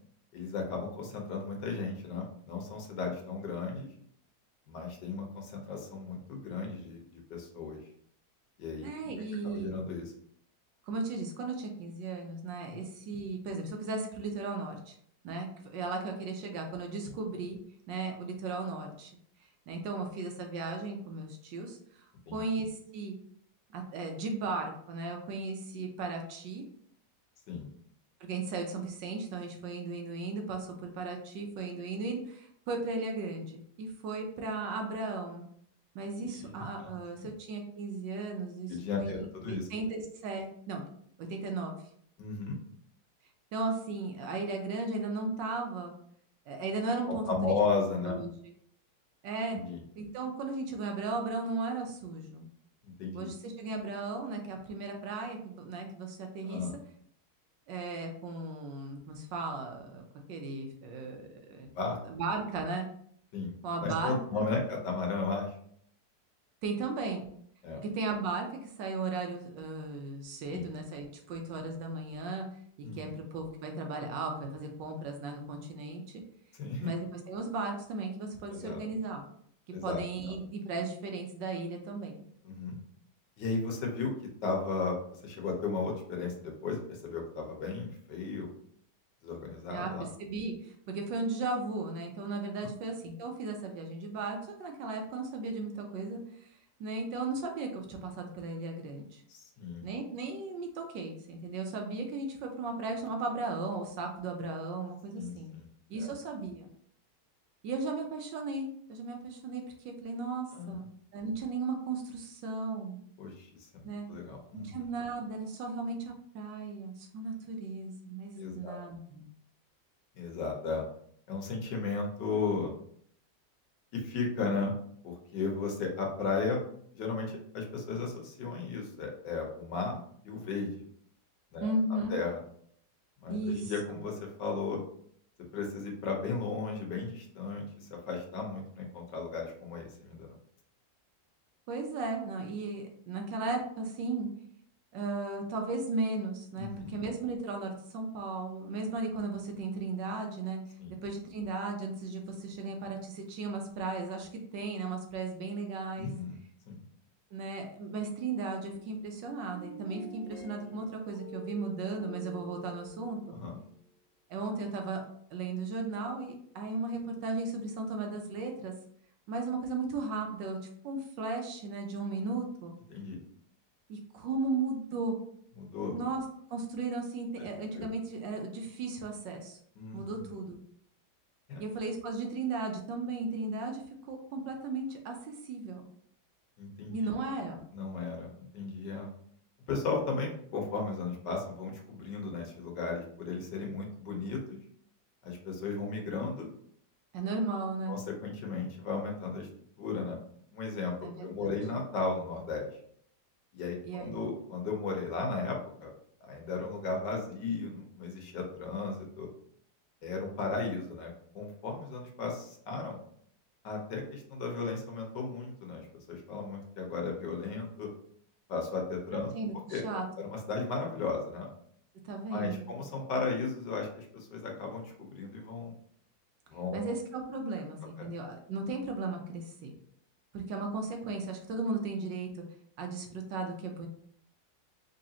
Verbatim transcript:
eles acabam concentrando muita gente, né. Não são cidades tão grandes, mas tem uma concentração muito grande de de pessoas. E aí É, também acaba e gerando isso. como eu te disse, quando eu tinha quinze anos, né, esse por exemplo, se eu quisesse ir para o litoral norte, né, que é lá que eu queria chegar, quando eu descobri, né, o litoral norte, né, então eu fiz essa viagem com meus tios, Sim, conheci a eh, de barco, né, eu conheci Paraty, sim, porque a gente saiu de São Vicente, então a gente foi indo, indo, indo, passou por Paraty, foi indo, indo, indo, foi para Ilha Grande e foi para Abraão. Mas isso, sim, sim, a a se eu sim. tinha quinze anos, Rio de isso foi Janeiro, em tudo isso. oitenta e sete, não, oitenta e nove. Uhum. Então, assim, a Ilha Grande ainda não estava, eh, ainda não era um Tão ponto turístico famosa, como é né. hoje. É, Entendi, então quando a gente chegou em Abraão, Abraão não era sujo. Hoje entendi. você chega em Abraão, né, que é a primeira praia que vo né, que você aterrissa, Hã. é, com como se fala? Com aquele, eh, Barco? barca, né, Sim. com a Mas tem outro barca. nome, né, catamarã, eu acho. Tem também, É, porque tem a barca que sai o horário, hã, cedo, sim. né, sai tipo oito horas da manhã e que é para o Uhum. povo que vai trabalhar ou que vai fazer compras, né, no continente, Sim, mas depois tem os barcos também que você pode se exato, organizar, que exato, podem ir exato. em praias diferentes da ilha também. Uhum. E aí você viu que estava você chegou a ter uma outra experiência depois e percebeu que estava bem feio, desorganizado Ah, lá? percebi, porque foi um déjà vu, né, então na verdade foi assim, então eu fiz essa viagem de barco, só que naquela época eu não sabia de muita coisa, né, então eu não sabia que eu tinha passado pela Ilha Grande, Sim, nem nem me toquei, você entendeu? Eu sabia que a gente foi para uma praia que chamava Abraão, ou Sapo do Abraão, uma coisa sim, assim, sim. isso É. eu sabia. E eu já me apaixonei, eu já me apaixonei porque eu falei: "Nossa", Ah, né, não tinha nenhuma construção, poxa, isso é muito né, legal. não tinha Uhum. nada, era só realmente a praia, só a natureza, mais Exato, nada. exato. É. É um sentimento que fica, né, porque você a praia, geralmente as pessoas associam a isso, é é o mar e o verde, né, a Uhum. terra. Mas hoje em dia, como Isso. você falou, você precisa ir para bem longe, bem distante, se afastar muito para encontrar lugares como esse ainda, né. Pois é, não, e naquela época, assim, hã, talvez menos, né, porque Uhum. mesmo no litoral norte de São Paulo, mesmo ali quando você tem Trindade, né, Sim. depois de Trindade, antes de você chegar em Paraty, você tinha umas praias, acho que tem, né, umas praias bem legais, Uhum. Sim. né, mas Trindade eu fiquei impressionada e também fiquei impressionada com outra coisa que eu vi mudando, mas eu vou voltar no assunto. Aham. É, ontem eu estava lendo o jornal e aí uma reportagem sobre São Tomé das Letras, mas uma coisa muito rápida, tipo um flash, né, de um minuto, Entendi. e como mudou. Mudou? Nossa, construíram assim, te Foi eh, foi antigamente era difícil o acesso, mudou Uhum. tudo. É, E eu falei isso por causa de Trindade também, Trindade ficou completamente acessível, e entendi. não era. Não era, entendi, é. O pessoal também, conforme os anos passam, vão descobrindo, né, esses lugares, por eles serem muito bonitos, as pessoas vão migrando. É normal, né. Consequentemente, vai aumentando a estrutura, né. Um É exemplo, eu morei em verdade. Natal, no Nordeste, e aí E aí? quando quando eu morei lá na época, ainda era um lugar vazio, não não existia trânsito, era um paraíso, né. Conforme os anos passaram, até a questão da violência aumentou muito, né, as pessoas falam muito que agora é violento, passou a ter Tá trânsito, vendo que porque chato? era uma cidade maravilhosa, né. Você tá Mas vendo? como são paraísos, eu acho que as pessoas acabam descobrindo e vão Mas vão esse que é o problema, você entendeu? Ah, não tem problema crescer, porque é uma consequência, acho que todo mundo tem direito a desfrutar do que é bonito,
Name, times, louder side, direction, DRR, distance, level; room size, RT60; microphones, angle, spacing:
voice 1, 0.3-3.9 4.7-7.0 7.3-7.8 8.6-8.9 9.4-10.1 12.7-12.8 17.0-17.1 22.3-22.4 27.5-27.7 36.4-36.5 36.8-36.9 38.7-39.7 42.2-42.6 47.1-48.2 49.5-49.8 52.8-53.3 56.5-56.7 61.6-62.0 63.3-63.5 63.8-65.6 67.6-67.8 70.5-70.7 72.8-73.2 76.5-76.9 78.5-78.8 79.7-80.3 82.4-82.8 83.4-84.1 84.4-85.0 85.2-88.5 89.2-90.1 92.6-92.7 99.3-99.9 105.1-105.7 106.0-106.1 110.5-110.8 113.2-114.8 118.4-118.8 120.2-120.8 121.3-122.7 123.9-124.7 125.0-126.6 126.9-130.0 130.2-130.7 131.5-131.7 132.1-132.4 133.2-134.8 135.5-140.4 146.6-146.9 150.8-150.9 156.0-156.4 156.7-156.8 163.3-163.6 172.9-173.2 175.6-175.9 177.8-177.9 179.8-180.2 181.5-181.6 186.6-186.9 187.7-189.1 189.7-194.6 195.2-196.5 197.9-199.5 199.8-200.2 200.5-200.9 201.2-202.7 203.5-205.9 206.2-209.3 210.0-213.0 213.6-217.9 218.5-219.3 219.7-219.8 220.2-221.5 222.3-225.7 226.5-226.9 228.0-228.1, left 4 dB, 75° left, 1 dB, 1.5 m, -35 dB
voice 2, 8.8-9.7 10.9-14.9 15.2-17.6 17.9-19.1 19.7-22.0 22.3-23.2 23.7-26.6 28.2-35.4 35.9-40.8 41.2-41.8 43.5-45.9 46.5-47.6 48.0-48.3 49.2-49.6 50.0-52.5 53.1-56.7 57.7-60.0 60.3-61.7 62.1-62.9 63.6-64.5 66.6-67.3 67.9-72.4 72.8-76.2 76.8-79.2 79.8-82.2 89.7-96.5 96.8-99.2 99.8-105.5 105.9-106.7 107.6-110.9 111.1-113.0 113.8-114.1 114.5-119.3 131.6-132.2 133.3-134.0 141.7-144.3 144.9-150.6 151.0-156.1 157.3-163.3 164.3-165.0 165.3-168.7 169.3-170.6 170.8-172.7 173.9-175.2 175.9-176.2 176.5-179.6 179.9-180.6 181.6-185.8 186.9-187.6 197.1-198.0 201.0-201.6 203.8-204.3 219.1-220.0 222.0-222.7 226.7-229.7 230.3-232.4 232.8-233.9, right 3 dB, 80° right, 3 dB, 1.3 m, -36 dB
sound 1, 158.6-159.0 159.5-163.8, equal, 30° left, 1.3 m, -48 dB
4.0 x 3.1 x 2.8 m, 0.64 s
omnidirectional pair, 1.9 m